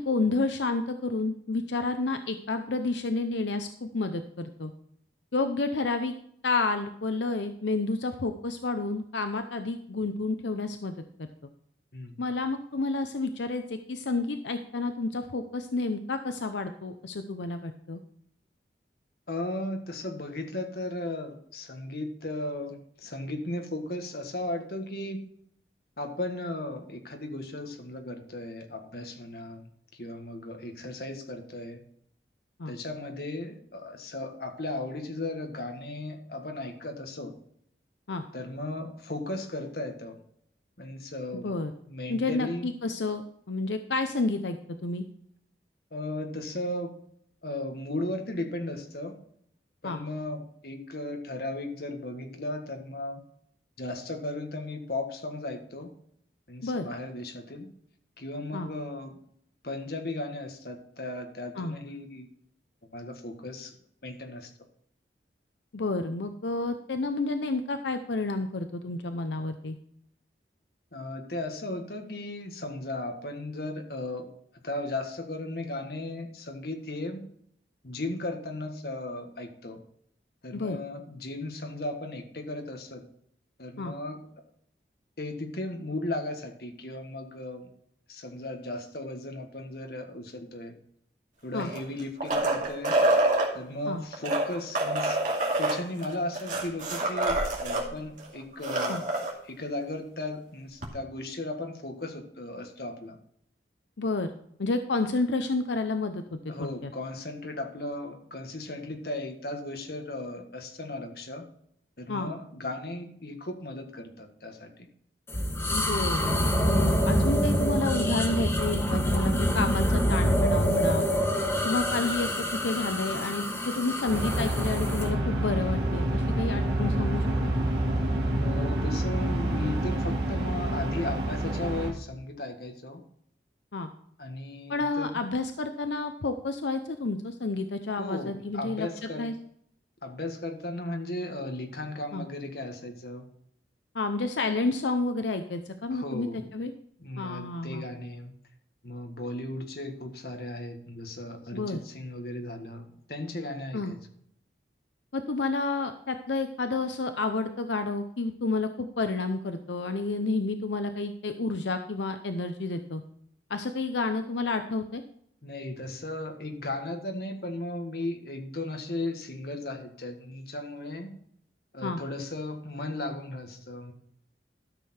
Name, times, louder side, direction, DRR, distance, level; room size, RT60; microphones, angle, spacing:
voice 1, 0.0-4.7 5.3-6.1 6.4-11.3 12.2-18.0 32.6-32.7 38.1-38.2 41.3-41.7 42.1-45.0 49.8-50.0 56.6-56.9 58.5-58.7 61.6-61.8 65.7-69.8 80.5-80.8 83.8-83.9 91.5-91.7 93.9-94.0 98.9-99.0 104.0-104.3 104.6-106.9 112.1-112.3 115.7-121.1 121.6-127.5 133.7-133.9 134.7-138.9 139.2-139.3 142.1-142.2 143.9-146.7 147.2-147.9 151.5-151.8 153.7-153.9 155.1-163.0 163.5-165.0 171.8-172.0, left 3 dB, 85° left, 8 dB, 0.7 m, -30 dB
voice 2, 19.3-25.2 26.0-29.7 29.9-31.8 32.6-37.3 38.3-40.2 40.8-41.5 41.9-42.7 45.9-46.9 47.4-49.2 49.8-53.2 53.8-55.9 56.5-57.7 58.2-59.2 59.6-62.3 62.9-63.8 64.0-64.5 70.9-74.3 74.6-77.2 77.8-79.8 80.4-83.1 83.6-84.3 85.2-87.7 88.1-90.7 91.4-93.0 93.5-95.2 95.6-98.9 99.4-103.2 106.5-111.5 112.0-114.9 125.1-125.4 128.4-133.0 134.2-135.2 138.0-139.3 140.0-143.2 145.9-146.4 147.0-148.3 148.8-154.0 165.4-171.1 171.7-173.9, left 2 dB, 60° left, 5 dB, 1.6 m, -36 dB
sound 1, 91.6-93.5 94.1-97.8 98.2-98.3 98.5-99.3 100.8-100.9, right 1 dB, 45° right, 2.4 m, -26 dB
sound 2, 115.3-125.1, equal, 15° left, 1.4 m, -26 dB
sound 3, 124.1-131.9, right 1 dB, 60° right, 3.0 m, -28 dB
12.5 x 6.6 x 4.3 m, 0.68 s
head